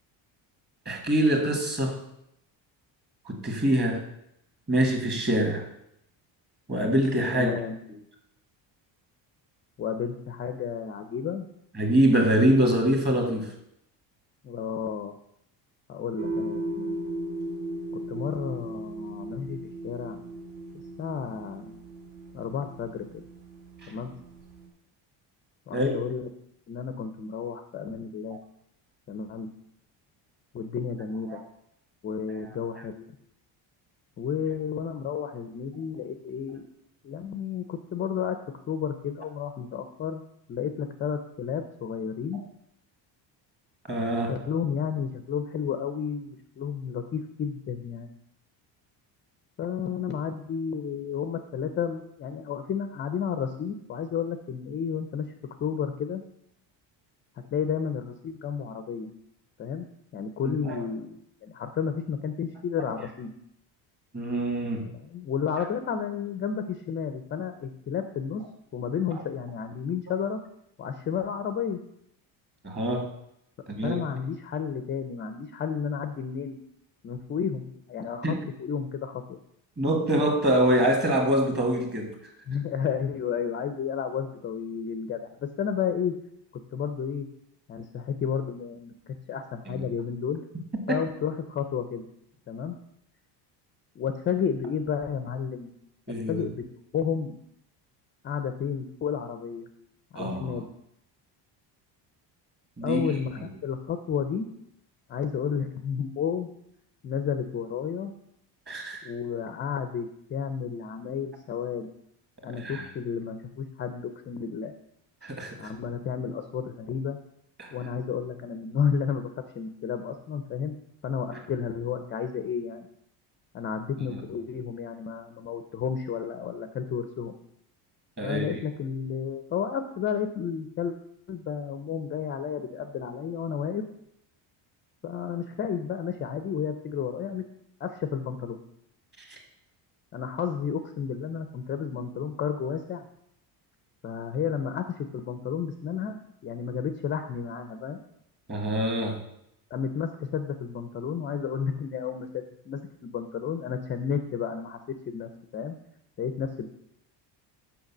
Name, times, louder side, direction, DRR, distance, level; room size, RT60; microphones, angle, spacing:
voice 1, 0.9-2.0 3.3-4.0 4.7-5.7 6.7-7.5 11.8-13.5 23.8-23.9 25.7-26.0 31.3-31.4 32.3-32.4 43.9-44.3 60.5-60.8 64.1-64.8 72.6-73.1 73.8-74.0 78.2-78.4 79.8-82.1 89.7-89.9 90.9-91.0 96.1-96.5 100.2-100.6 102.8-103.1 108.7-109.1 112.6-112.8 115.2-115.7 117.6-117.7 124.1-124.2 128.2-128.5 139.3-139.4 148.5-149.2, right 1 dB, 20° right, 2 dB, 1.8 m, -25 dB
voice 2, 7.3-7.8 9.8-11.5 14.4-15.2 15.9-17.0 18.1-20.2 21.0-21.8 22.3-23.3 23.9-24.1 25.7-26.3 26.7-28.4 29.1-29.5 30.5-31.4 32.0-33.1 34.2-36.7 37.0-38.4 38.7-40.2 40.5-42.4 44.3-48.1 49.6-55.3 55.6-56.2 57.5-59.1 59.6-59.9 60.1-63.3 64.9-68.4 68.7-70.4 70.8-71.8 73.8-76.6 77.0-79.4 82.5-86.1 86.7-87.3 87.7-90.4 90.9-92.0 92.5-92.8 94.0-95.7 96.3-97.4 98.2-99.7 100.1-100.7 102.8-104.5 105.1-106.5 107.0-108.1 109.0-111.9 112.4-114.7 115.6-117.2 117.7-120.8 121.0-122.9 123.5-127.4 128.2-130.9 131.3-133.8 135.0-137.4 137.8-138.6 140.1-143.0 144.0-144.9 145.1-146.2 146.4-148.0 149.7-154.8 155.1-155.7 156.2-156.7, left 7 dB, 25° left, 8 dB, 0.4 m, -32 dB
sound 1, 16.2-24.7, right 1 dB, 65° right, 2.5 m, -37 dB
6.5 x 5.7 x 7.1 m, 0.76 s
cardioid pair, 160°, 46 cm